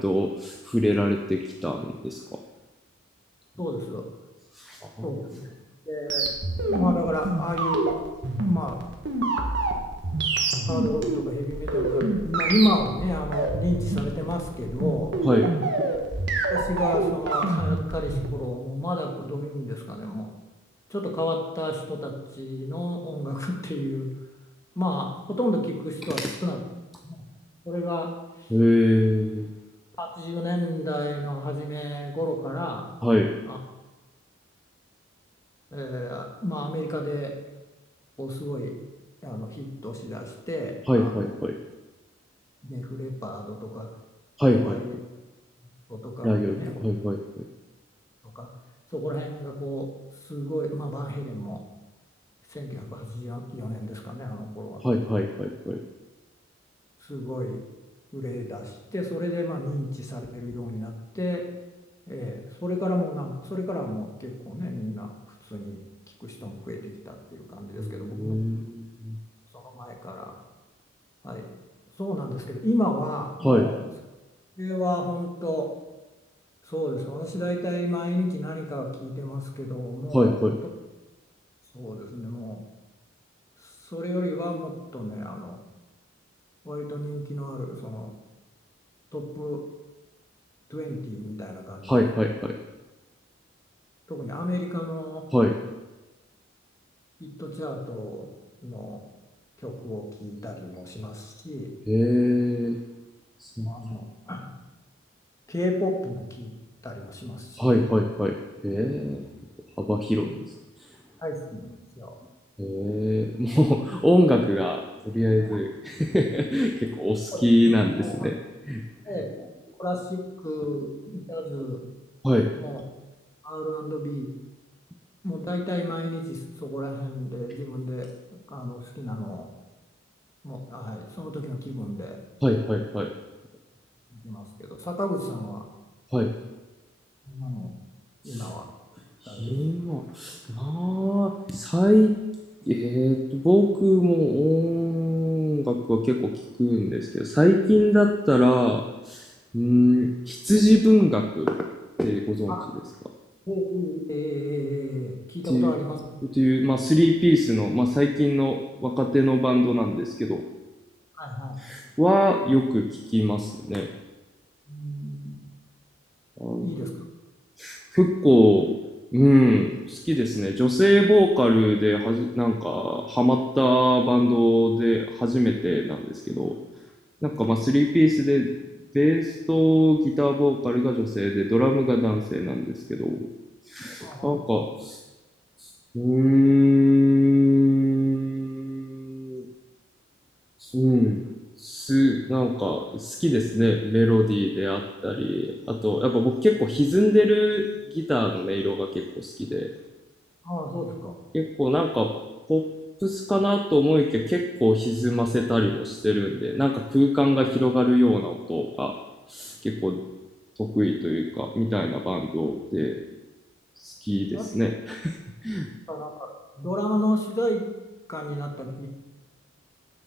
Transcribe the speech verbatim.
と触れられてきたんですか？そうですよ。そうですね。で、まあだからああいうまあハードロックとかヘビーメタルが、まあ、今はねあの認知されてますけど、はい、私がそのやったりした頃まだどういうんですかね、もうちょっと変わった人たちの音楽っていうまあほとんど聴く人は少ない。これがはちじゅうねんだいの初め頃から、はい、あえー、まあアメリカでこうすごいあのヒットしだして、はいはいはい、デフレパードとか、はいはい、とか、ね、はいはいはい、とかそこら辺がこうすごい、まあバンヘイレンもせんきゅうひゃくはちじゅうよねんですかね、あの頃は。はいはいはいはい。すごい売れ出して、それでまあ認知されるようになって、えー、それからもなんそれからも結構ねみんな普通に聴く人も増えてきたっていう感じですけど、僕もその前からはいそうなんですけど、今はこれは本当そうです。私大体毎日何か聞いてますけども、はいはい、そうですね、もうそれよりはもっとねあの割と人気のあるそのトップにじゅうみたいな感じで、はいはいはい、特にアメリカのヒットチャートの曲を聴いたりもしますし、へー、K-ポップ も聴いたりもしますし、はいはいはい、へー、幅広いです。大好きなんですよ。へー、もう音楽がとりあえず結構お好きなんですね。ええ、クラシック、ジャズ、はい、もう アールアンドビー、もう大体毎日そこら辺で自分であの好きなのを、もう、はい、その時の気分で、はいはいはい。いますけど、坂口さんは、はい。今の今は今、ああ、最えー、と僕も音楽は結構聴くんですけど、最近だったらうん、羊文学ってご存知ですか？えー、聞いたことあります。っていう、まあ、スリーピースの、まあ、最近の若手のバンドなんですけど、はいはい、はよく聞きますね。うん、いいですか？結構うん、好きですね。女性ボーカルではじなんかハマったバンドで初めてなんですけど、なんかまあスリーピースでベースとギターボーカルが女性でドラムが男性なんですけど、なんかうーんうんすなんか好きですね。メロディーであったり、あとやっぱ僕結構歪んでるギターの音色が結構好きで、ああそうですか。結構なんかポップスかなと思いきや結構歪ませたりもしてるんで、なんか空間が広がるような音が結構得意というかみたいなバンドで好きですね。なんかドラマの主題歌になった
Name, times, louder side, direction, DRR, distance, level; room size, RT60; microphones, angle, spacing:
voice 1, 0.0-2.4 4.6-5.0 15.2-15.5 28.5-29.5 33.0-33.3 40.8-41.6 44.4-44.8 46.2-47.5 54.8-55.8 67.8-69.2 73.4-73.7 80.1-80.6 91.8-92.6 95.3-95.6 101.9-102.8 103.4-103.7 107.5-108.4 108.6-109.2 109.8-110.3 112.6-118.4 118.7-118.8 122.2-122.5 132.4-133.1 136.1-136.3 138.3-138.5 139.2-142.2 142.7-146.3 146.6-151.7 152.0-152.5 155.4-155.7 156.2-160.4 161.6-163.9 166.4-166.7 167.6-168.7 169.1-176.6 177.2-178.5 178.9-183.3 183.7-185.0 185.6-189.5 190.6-191.2 191.6-199.7 201.3-202.1 202.5-202.7 203.0-208.9 209.3-210.0 210.6-213.0 213.8-215.2 215.4-215.7, equal, ahead, 1 dB, 0.6 m, -22 dB
voice 2, 3.6-4.0 5.0-5.5 5.9-6.3 6.7-8.0 8.5-8.8 10.7-15.2 16.5-20.3 20.9-24.1 24.8-26.6 27.0-27.3 27.7-28.1 28.4-28.5 30.0-32.9 33.5-33.6 35.7-37.4 38.2-38.8 39.2-41.3 42.6-43.9 44.6-45.0 45.6-46.8 48.4-48.5 48.9-49.9 50.2-51.6 52.5-54.8 57.0-57.6 58.1-61.5 62.1-65.2 65.5-65.8 66.2-68.3 69.5-70.4 71.2-71.5 72.0-73.8 74.6-75.7 76.7-80.6 81.7-82.6 83.8-85.6 86.6-88.2 89.1-89.6 90.7-92.2 94.1-95.3 97.2-98.3 98.6-99.0 99.6-101.7 103.6-104.5 105.5-106.5 106.8-107.8 111.2-112.1 117.3-118.3 119.1-119.3 119.8-121.8 122.5-122.8 123.4-124.3 125.2-129.5 130.4-132.2 134.1-135.7 137.3-137.7 138.2-138.7 139.3-139.7 152.5-152.7 153.5-156.1 161.2-161.6 164.7-165.4 166.6-166.9 177.2-177.4 184.0-184.3 200.4-201.1 214.3-214.5 215.9-216.3 216.6-217.7 218.1-218.9, left 1 dB, 15° left, 2 dB, 1.6 m, -31 dB
sound 1, 6.1-18.3, right 2 dB, 65° right, 1.5 m, -26 dB
10.5 x 7.0 x 7.1 m, 1.1 s
head